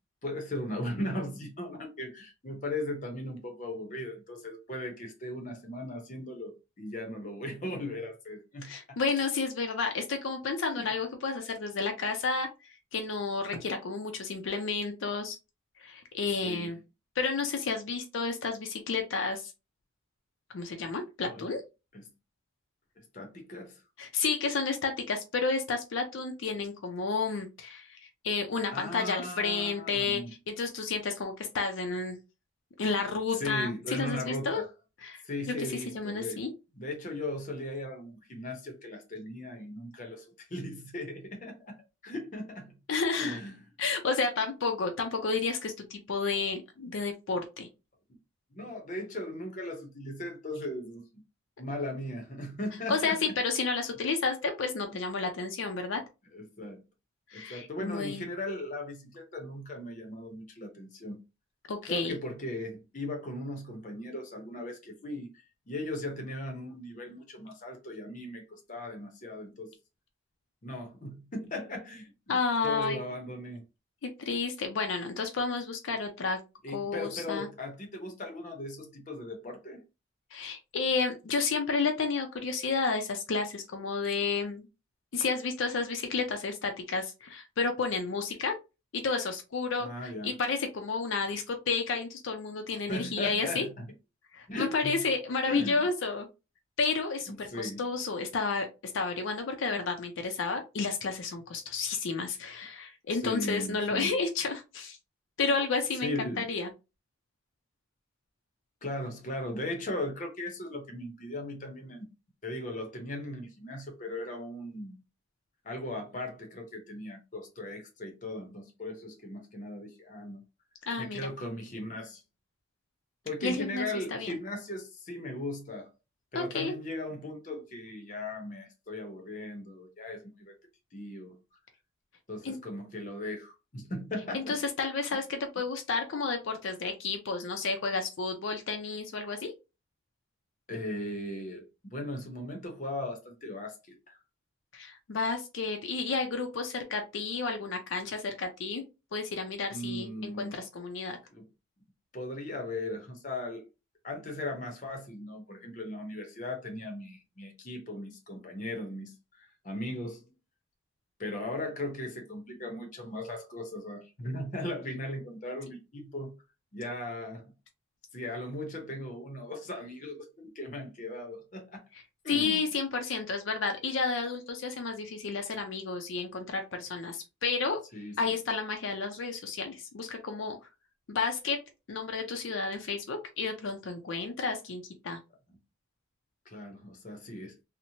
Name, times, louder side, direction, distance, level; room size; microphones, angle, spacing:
voice 1, 0.2-9.0 10.7-10.9 16.4-16.7 21.3-21.5 23.0-23.8 28.7-30.3 33.3-34.7 35.2-36.4 36.8-41.8 42.0-42.7 43.2-43.5 48.5-51.0 51.6-53.2 56.3-56.8 57.3-61.2 61.9-65.3 65.7-69.7 70.6-72.4 72.6-73.6 76.6-79.8 89.8-90.3 92.9-93.8 94.5-95.1 95.4-95.9 97.3-97.8 103.1-104.1 106.0-106.5 108.8-112.1 112.4-115.0 115.6-120.4 121.0-122.2 123.2-125.9 126.3-130.6 130.9-131.4 132.3-134.5 140.7-144.2 149.7-150.6 151.3-151.4 152.1-153.7 154.0-160.3 161.2-166.4 166.7-167.5 168.1-171.8 172.2-172.6 177.9-178.3 186.5-187.6, left 1 dB, 40° left, 0.7 m, -38 dB
voice 2, 8.6-15.4 15.8-16.8 17.2-19.5 20.5-21.6 24.0-30.2 30.5-32.2 32.8-34.6 35.0-36.5 42.9-43.4 43.8-47.7 52.9-56.0 57.3-58.2 61.7-62.2 72.3-73.0 74.2-76.4 76.7-77.5 80.3-84.7 85.1-88.6 88.9-93.7 94.3-96.3 96.8-105.0 105.4-106.7 120.9-121.3 123.4-123.9 124.1-124.4 126.3-126.7 132.4-132.6 134.3-139.5 144.7-148.8 149.1-151.2 172.3-177.8 178.2-180.6 181.1-181.6 181.9-185.2, left 4 dB, 75° left, 0.5 m, -31 dB
2.8 x 2.1 x 2.7 m
head